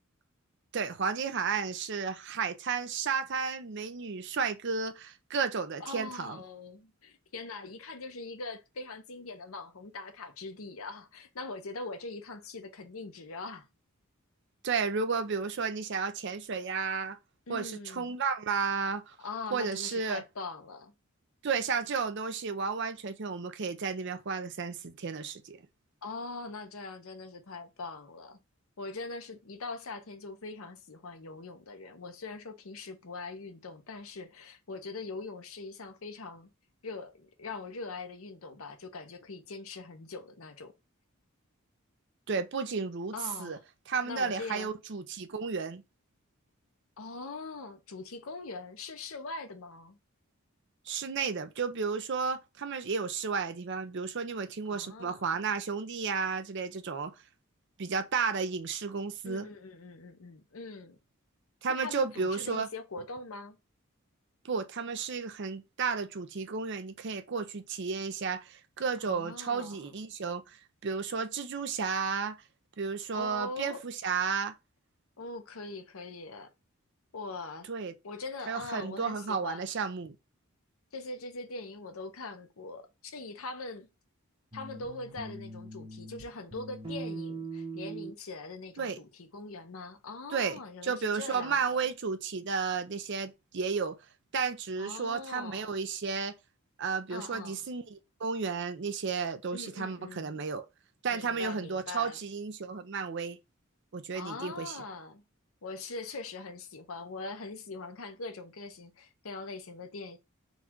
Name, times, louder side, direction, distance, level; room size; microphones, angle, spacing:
voice 1, 0.7-6.4 14.6-17.2 17.5-19.1 19.5-20.2 21.4-25.6 42.3-43.1 43.4-43.6 43.9-45.8 50.9-57.1 57.8-59.5 61.6-62.7 64.4-70.6 70.8-72.4 72.8-74.5 77.7-77.9 78.5-80.2 88.8-89.0 90.3-93.9 94.3-96.3 96.8-100.7 101.0-103.4 103.9-104.8, right 5 dB, 55° right, 0.5 m, -33 dB
voice 2, 5.8-13.7 17.5-18.1 19.2-20.9 26.0-28.4 28.8-36.5 36.8-40.7 43.1-43.6 44.0-44.7 47.0-50.0 54.7-55.4 59.2-61.0 61.7-63.6 69.0-69.8 73.1-73.8 75.2-76.5 77.1-77.7 78.0-79.7 80.9-83.9 84.5-91.8 94.8-95.7 97.1-97.6 99.5-100.4 101.1-102.2 104.1-105.2 105.6-110.2, left 3 dB, 80° left, 0.8 m, -42 dB
sound 1, 84.5-86.3 86.5-88.1, right 3 dB, 25° right, 1.2 m, -41 dB
4.0 x 2.4 x 4.3 m
head